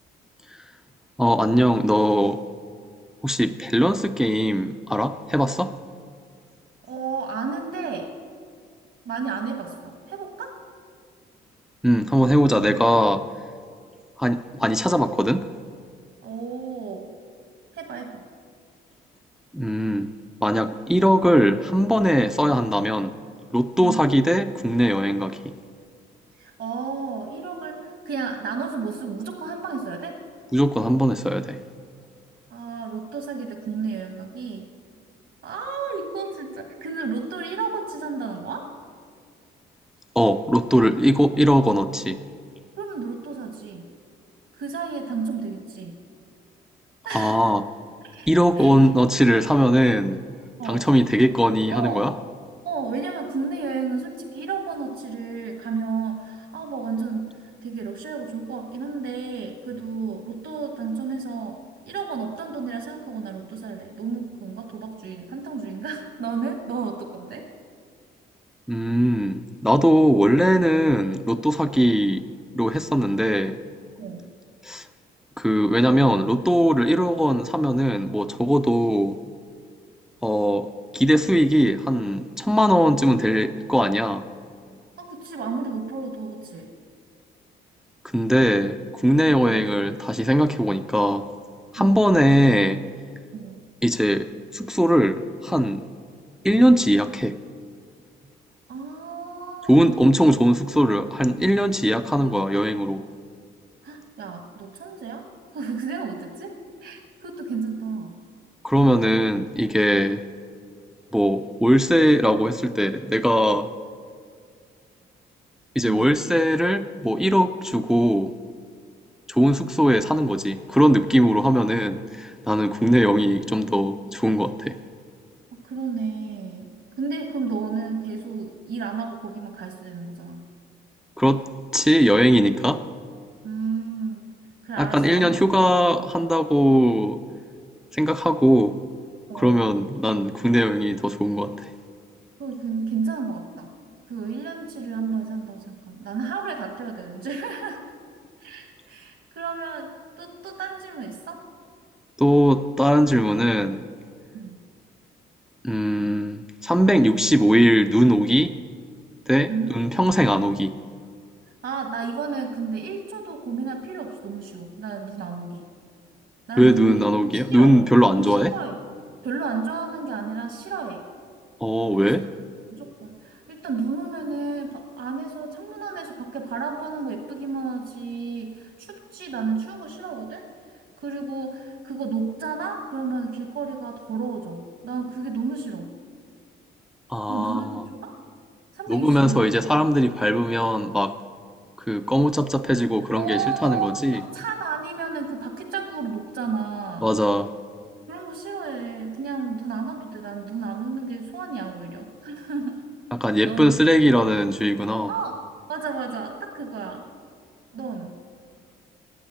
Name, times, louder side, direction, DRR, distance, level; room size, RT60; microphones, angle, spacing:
voice 1, 1.2-2.4 3.2-5.7 11.8-13.3 14.2-15.5 19.5-20.1 20.4-23.1 23.5-25.4 30.5-31.6 40.2-42.2 47.1-47.6 48.3-50.2 50.6-52.1 68.7-72.2 72.5-73.6 74.6-74.9 75.4-79.2 80.2-80.7 80.9-84.2 88.1-91.3 91.7-92.8 93.8-95.8 96.4-97.4 99.7-103.0 108.6-110.2 111.1-113.7 115.8-118.3 119.3-124.8 131.2-131.4 131.7-132.8 134.8-137.2 137.9-138.8 139.3-141.7 152.2-153.9 155.6-158.5 159.3-160.7 166.6-168.6 171.6-172.3 187.1-187.7 188.9-191.2 191.9-194.2 197.0-197.5 203.1-205.1, equal, ahead, 9 dB, 0.5 m, -20 dB
voice 2, 6.9-8.1 9.0-10.6 16.2-17.1 17.7-18.3 23.8-24.1 26.4-30.2 32.5-34.7 35.4-38.7 42.8-43.8 44.5-46.0 47.0-47.5 48.0-48.7 50.6-50.9 51.7-52.0 52.6-61.6 61.8-67.5 71.7-71.8 74.0-74.3 85.0-86.7 89.2-89.6 91.8-92.0 93.3-93.6 98.7-99.9 103.8-105.3 105.5-106.5 106.8-108.1 115.8-116.1 125.6-130.5 133.4-134.2 134.6-135.6 139.3-139.7 142.4-143.7 144.1-147.9 148.4-149.9 150.2-151.4 154.3-154.6 159.5-159.8 161.6-165.7 166.5-167.7 168.2-168.7 169.2-171.0 172.0-172.1 172.7-185.9 187.3-188.1 188.7-189.4 193.2-197.1 198.1-202.8 203.4-203.8 205.1-205.4 205.7-207.1 207.7-208.2, right 5 dB, 65° right, 2 dB, 1.3 m, -31 dB
10.0 x 8.2 x 8.8 m, 2.1 s
cardioid pair, 90°, 20 cm